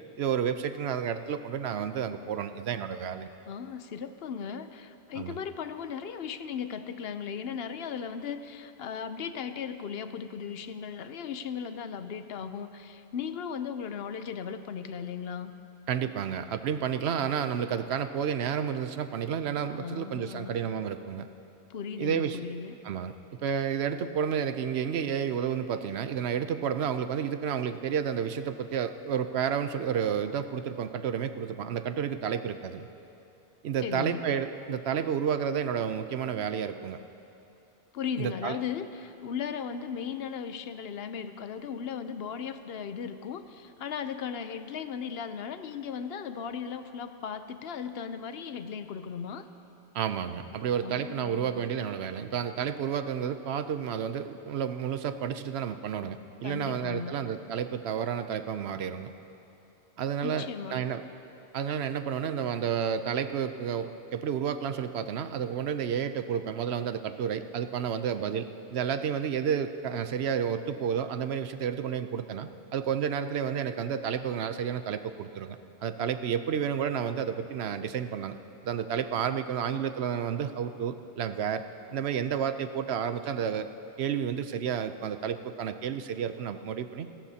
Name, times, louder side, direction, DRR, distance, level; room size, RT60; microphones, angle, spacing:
voice 1, 0.2-3.3 5.1-5.3 15.9-21.3 22.0-22.4 22.8-23.1 23.4-32.9 33.6-37.0 38.2-38.6 49.9-59.1 60.0-61.0 61.5-78.4 78.6-81.6 81.9-83.7 84.0-87.1, right 8 dB, 80° right, 10 dB, 0.9 m, -31 dB
voice 2, 3.5-15.5 19.8-20.6 21.7-22.8 33.8-34.2 37.9-49.5 50.8-51.6 56.4-57.2 60.2-60.8, left 7 dB, 70° left, 10 dB, 0.9 m, -37 dB
29.5 x 13.5 x 2.8 m, 2.9 s
omnidirectional pair, 1.1 m